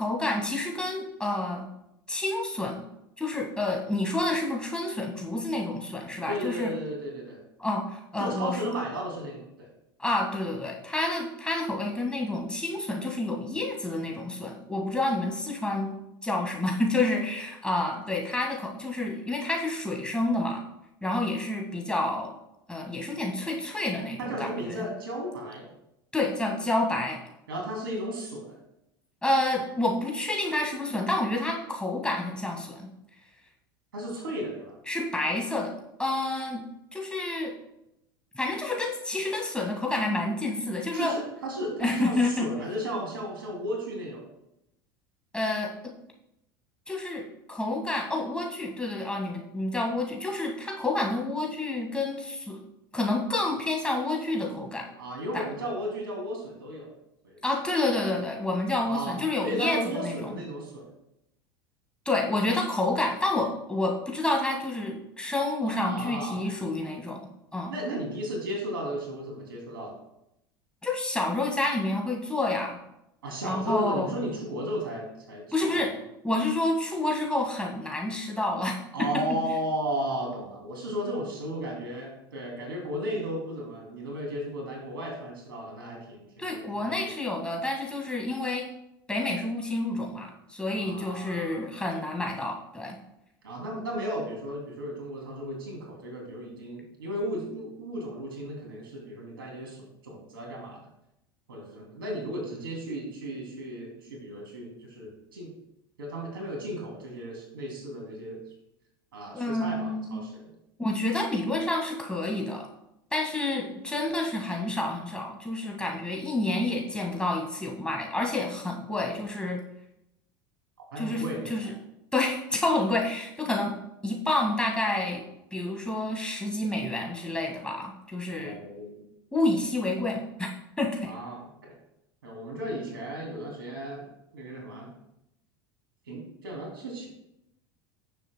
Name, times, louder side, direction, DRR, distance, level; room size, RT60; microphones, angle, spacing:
voice 1, 0.0-1.7 2.1-2.8 3.2-6.7 7.6-8.6 10.0-16.0 16.2-20.6 21.0-22.3 22.7-24.9 26.1-27.2 29.2-32.9 34.9-35.7 36.0-36.6 36.9-37.5 38.3-41.2 41.8-42.5 45.3-45.9 46.9-52.6 52.9-54.9 55.3-55.4 57.4-60.3 62.1-67.2 67.5-67.8 70.8-72.8 73.4-74.1 75.5-76.0 76.2-79.4 86.4-88.7 89.1-93.0 109.3-110.2 110.8-112.7 113.1-119.6 121.0-121.7 122.1-123.7 124.0-125.2 125.5-128.6 129.3-130.5 130.8-131.1, left 2 dB, 5° left, 0 dB, 1.9 m, -29 dB
voice 2, 6.3-7.4 8.2-9.7 24.2-25.7 27.5-28.6 33.9-34.7 40.9-44.2 55.0-56.9 57.2-57.4 58.9-59.2 59.4-60.9 65.6-66.5 67.7-70.0 73.2-75.9 78.9-87.1 90.7-91.7 93.4-100.8 101.5-105.5 106.0-108.4 109.1-110.5 120.9-121.7 128.4-129.0 131.1-131.7 132.2-134.9 136.1-137.1, right 1 dB, 70° right, 0 dB, 3.0 m, -35 dB
17.0 x 7.0 x 2.3 m, 0.85 s
figure-of-eight pair, 75°, 12 cm